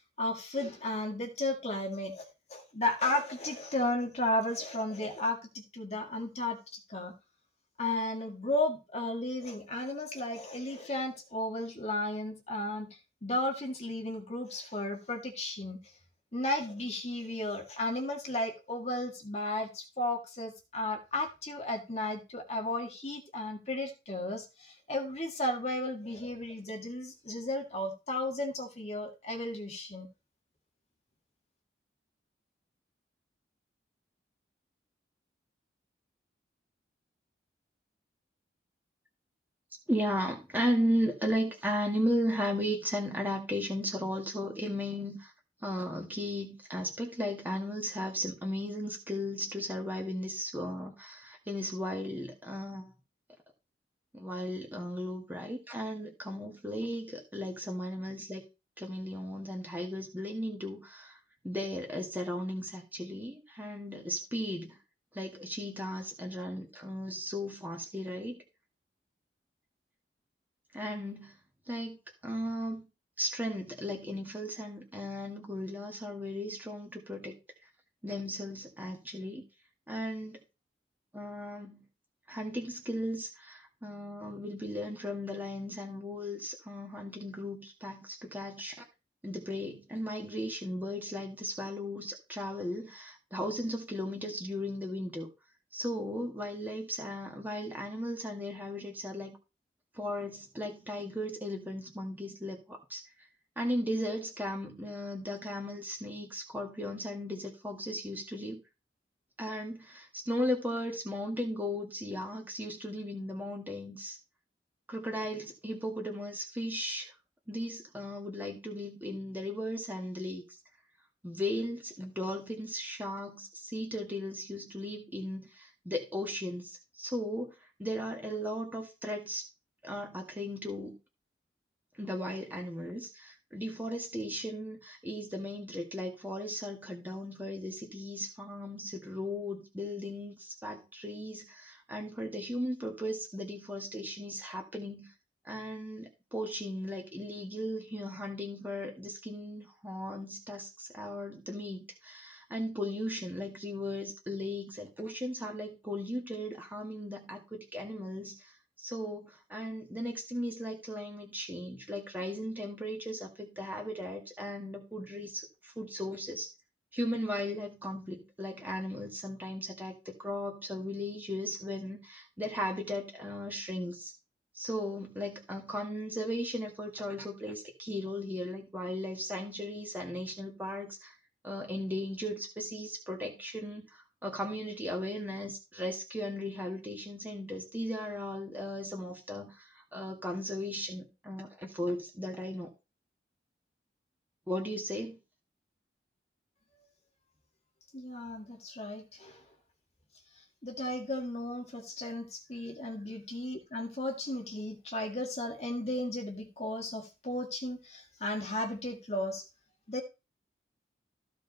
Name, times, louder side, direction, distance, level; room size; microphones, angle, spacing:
voice 1, 0.2-7.1 7.8-15.8 16.3-30.1 197.9-199.4 200.6-209.4 209.9-210.0, left 1 dB, 40° left, 1.8 m, -34 dB
voice 2, 39.9-45.3 45.6-52.9 54.1-58.4 58.8-61.2 61.4-64.8 65.1-68.4 70.7-71.4 71.7-72.0 72.2-72.9 73.2-77.3 78.0-79.4 79.9-80.4 81.1-81.8 82.3-88.8 89.2-95.3 95.7-99.4 99.9-103.0 103.6-108.6 109.4-114.2 114.9-117.1 117.5-120.4 121.2-129.5 129.8-131.0 132.0-145.1 145.4-158.5 158.8-166.5 166.9-174.1 174.5-181.1 181.4-192.7 194.5-195.2, equal, 10° right, 2.0 m, -36 dB
14.5 x 5.1 x 4.1 m
head